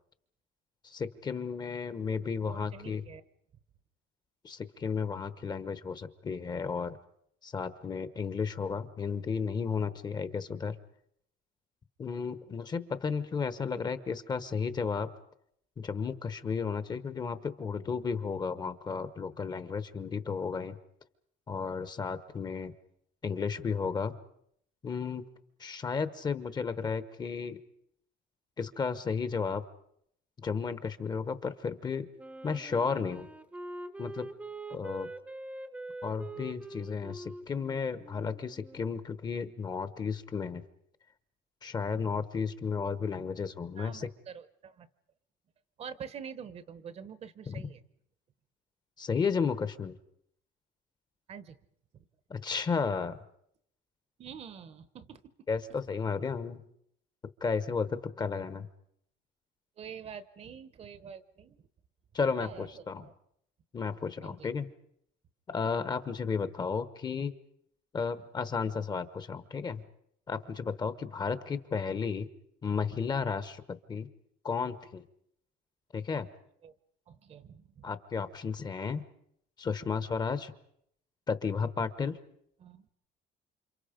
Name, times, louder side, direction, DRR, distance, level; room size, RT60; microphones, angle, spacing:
voice 1, 0.8-3.0 4.4-7.0 7.4-10.8 12.0-15.1 15.8-20.8 21.5-22.7 23.2-24.2 24.8-25.3 25.6-27.6 28.6-29.6 30.4-32.1 32.4-33.3 34.0-34.3 34.7-35.1 36.0-40.6 41.6-44.1 47.5-47.6 49.0-50.0 52.3-53.2 55.5-56.6 57.4-58.7 62.1-63.1 63.7-64.7 65.5-67.3 67.9-69.8 70.3-72.3 72.6-74.1 74.4-75.0 75.9-76.3 77.8-79.0 79.6-80.5 81.3-82.2, left 5 dB, 25° left, 12 dB, 1.0 m, -33 dB
voice 2, 2.5-3.2 13.7-13.9 43.8-44.9 45.8-47.8 51.3-51.6 51.9-52.1 54.2-55.3 59.8-61.7 62.2-63.1 64.2-64.5 76.6-76.7 77.1-77.9 82.6-82.9, right 7 dB, 35° right, 14 dB, 1.0 m, -46 dB
Wind instrument woodwind instrument, 32.2-38.9, right 2 dB, 5° right, 0.9 m, -44 dB
29.0 x 26.5 x 5.1 m, 0.71 s
cardioid pair, 175°, 18 cm